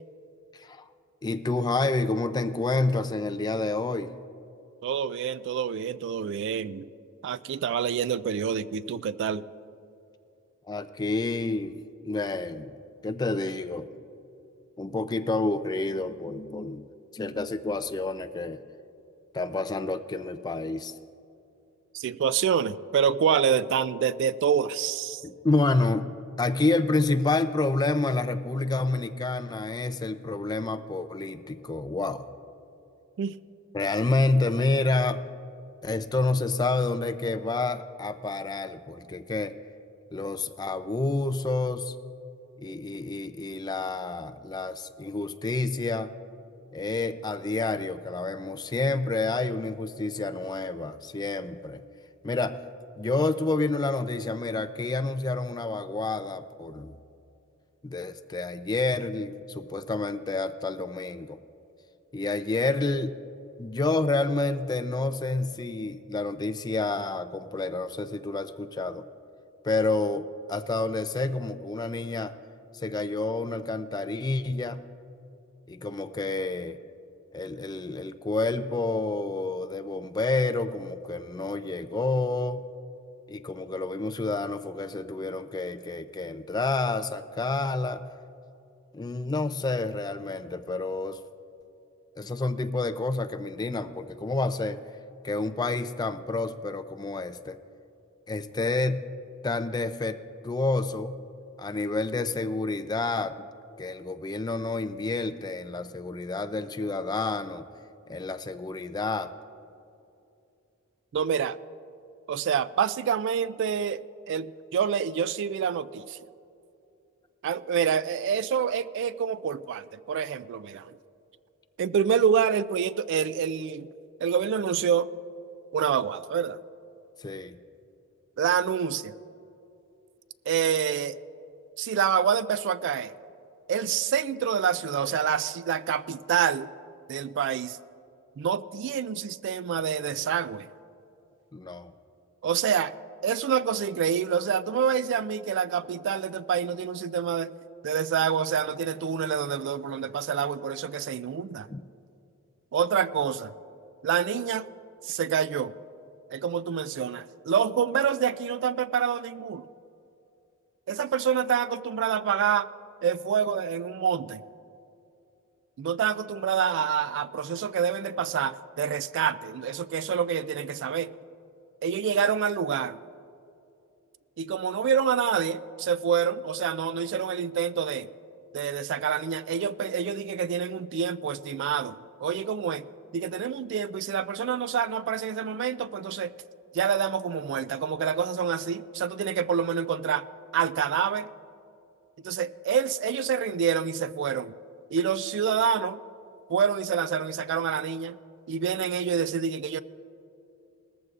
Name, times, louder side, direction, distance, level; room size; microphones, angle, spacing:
voice 1, 0.5-0.9 1.2-4.1 10.7-12.7 13.0-13.9 14.8-16.9 17.1-18.6 19.3-20.9 25.2-26.1 26.4-32.3 33.7-35.2 35.8-39.5 40.1-41.9 42.6-46.1 46.7-51.8 52.2-52.6 53.0-56.9 57.8-61.4 62.1-63.2 63.6-69.0 69.6-72.3 72.7-74.8 75.7-76.8 77.3-82.6 83.3-88.0 88.9-91.2 92.2-94.8 95.2-97.6 98.3-99.1 99.4-101.2 101.6-103.3 103.8-107.7 108.1-109.3 127.2-127.6 141.5-141.9 151.7-151.8, left 3 dB, 20° left, 0.4 m, -29 dB
voice 2, 4.8-6.9 7.2-9.4 21.9-25.2 33.2-33.4 111.1-111.6 112.3-116.2 117.4-120.9 121.8-123.9 124.2-125.1 125.7-126.6 128.4-129.1 130.5-131.2 131.8-133.1 133.7-136.7 137.1-137.8 138.4-140.7 142.4-142.9 143.2-147.5 147.8-151.7 152.7-153.5 154.0-154.7 155.0-155.7 156.3-159.7 160.9-162.7 163.0-164.4 165.8-171.1 171.8-173.0 174.4-178.1 178.5-182.8 183.1-186.3 186.7-190.3 190.5-191.3 192.2-194.6 194.9-196.0 196.5-198.2 198.5-199.8, right 7 dB, 60° right, 0.3 m, -27 dB
19.5 x 14.0 x 2.4 m
head